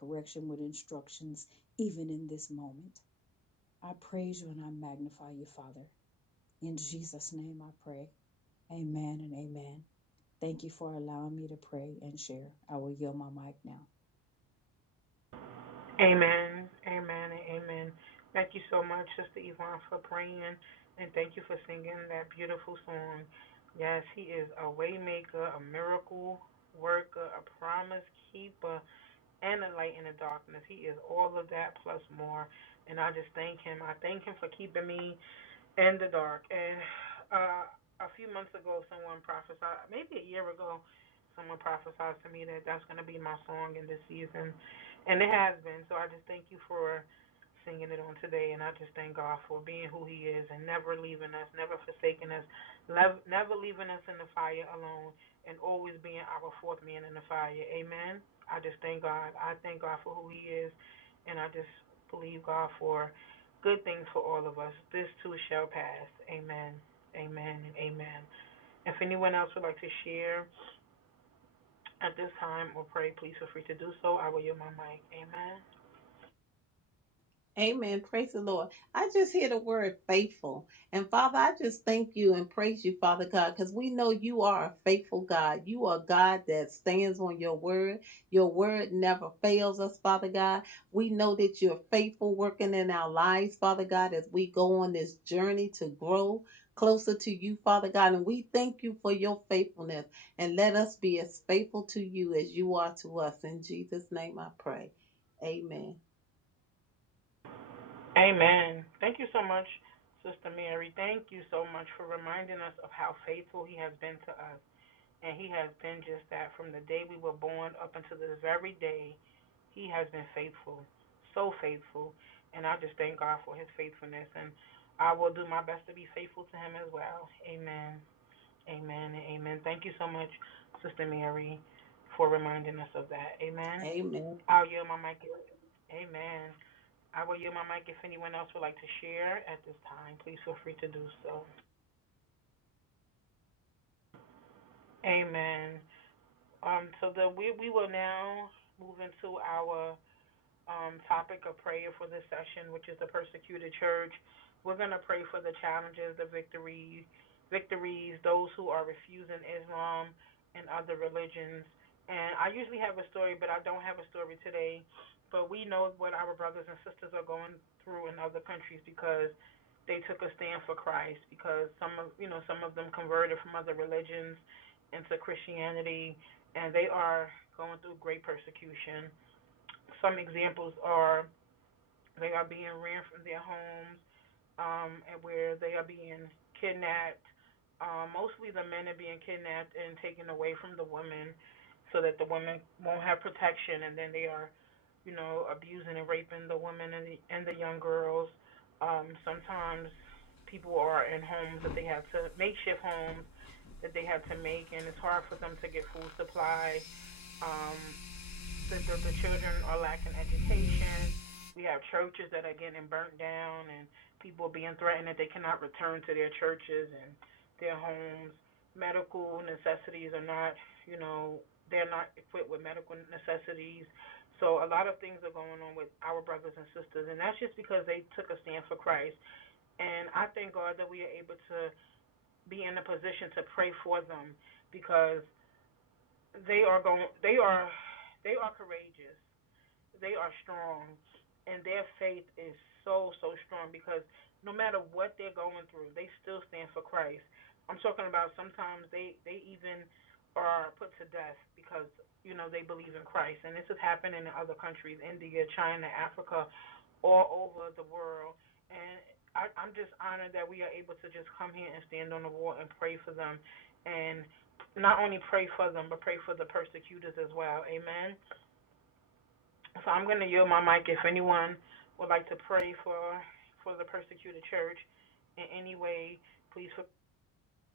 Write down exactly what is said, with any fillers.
correction with instructions, even in this moment. I praise you and I magnify you, Father. In Jesus' name I pray. Amen and amen. Thank you for allowing me to pray and share. I will yield my mic now. Amen, amen, and amen. Thank you so much, Sister Yvonne, for praying, and thank you for singing that beautiful song. Yes, he is a way maker, a miracle worker, a promise keeper, and a light in the darkness. He is all of that plus more, and I just thank him. I thank him for keeping me in the dark. And uh, a few months ago, someone prophesied, maybe a year ago, someone prophesied to me that that's going to be my song in this season, and it has been. So I just thank you for singing it on today, and I just thank God for being who he is and never leaving us, never forsaking us, never leaving us in the fire alone, and always being our fourth man in the fire. Amen. I just thank God. I thank God for who he is, and I just believe God for good things for all of us. This too shall pass. Amen. Amen and amen. If anyone else would like to share at this time or pray, please feel free to do so. I will yield my mic. Amen. Amen. Praise the Lord. I just hear the word faithful. And Father, I just thank you and praise you, Father God, because we know you are a faithful God. You are God that stands on your word. Your word never fails us, Father God. We know that you're faithful working in our lives, Father God, as we go on this journey to grow closer to you, Father God. And we thank you for your faithfulness. And let us be as faithful to you as you are to us. In Jesus' name I pray. Amen. Amen. Thank you so much, Sister Mary. Thank you so much for reminding us of how faithful he has been to us. And he has been just that from the day we were born up until this very day. He has been faithful, so faithful. And I just thank God for his faithfulness. And I will do my best to be faithful to him as well. Amen. Amen and amen. Thank you so much, Sister Mary, for reminding us of that. Amen. Amen. I'll yield my mic. Amen. I will yield my mic if anyone else would like to share at this time. Please feel free to do so. Amen. Um, so the we we will now move into our um, topic of prayer for this session, which is the persecuted church. We're going to pray for the challenges, the victory, victories, those who are refusing Islam and other religions. And I usually have a story, but I don't have a story today. But we know what our brothers and sisters are going through in other countries because they took a stand for Christ. Because some of you know some of them converted from other religions into Christianity, and they are going through great persecution. Some examples are they are being ran from their homes, um, and where they are being kidnapped. Um, mostly the men are being kidnapped and taken away from the women so that the women won't have protection, and then they are, you know, abusing and raping the women and the, and the young girls. Um, sometimes people are in homes that they have to, makeshift homes that they have to make, and it's hard for them to get food supply. Um, the, the, the children are lacking education. We have churches that are getting burnt down, and people are being threatened that they cannot return to their churches and their homes. Medical necessities are not, you know, they're not equipped with medical necessities. So a lot of things are going on with our brothers and sisters, and that's just because they took a stand for Christ. And I thank God that we are able to be in a position to pray for them because they are going, they are, they are courageous, they are strong, and their faith is so so strong because no matter what they're going through, they still stand for Christ. I'm talking about sometimes they they even are put to death because, you know, they believe in Christ. And this is happening in other countries, India, China, Africa, all over the world. And I, I'm just honored that we are able to just come here and stand on the wall and pray for them. And not only pray for them, but pray for the persecutors as well. Amen. So I'm going to yield my mic if anyone would like to pray for, for the persecuted church in any way. Please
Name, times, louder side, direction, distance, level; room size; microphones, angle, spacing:
voice 1, 0.0-2.9 3.8-5.9 6.6-8.1 8.7-9.8 10.4-13.9, left 2 dB, 15° left, 1.0 m, -42 dB
voice 2, 15.3-26.4 26.7-29.2 29.4-41.0 41.4-47.2 47.6-58.2 58.5-61.8 62.1-66.8 67.1-70.8 72.0-76.3 107.4-110.0 110.2-114.9 115.2-119.1 119.8-120.9 121.2-128.0 128.3-133.9 134.5-135.6 135.9-136.8 137.1-141.6 144.1-146.1 146.6-150.0 150.7-157.2 157.5-161.6 162.1-166.8 167.1-167.6 167.9-169.6 169.9-179.1 179.7-181.3 182.2-184.0 184.6-187.1 187.8-194.5 195.1-207.1 207.4-208.0 208.7-211.1 211.6-218.3 218.8-229.5 229.8-231.9 232.5-235.2 236.3-239.1 240.0-241.2 241.5-242.6 242.9-249.9 250.4-251.9 252.2-258.3 258.7-264.4 264.8-268.4 269.7-274.8 275.4-276.8, right 7 dB, 50° right, 0.6 m, -36 dB
voice 3, 77.6-104.9 105.4-106.0 133.8-134.4, right 1 dB, 5° right, 0.7 m, -31 dB
sound 1, 199.6-199.8 201.5-211.5, left 2 dB, 40° left, 1.0 m, -37 dB
6.4 x 2.8 x 2.3 m
supercardioid pair, 65°, 42 cm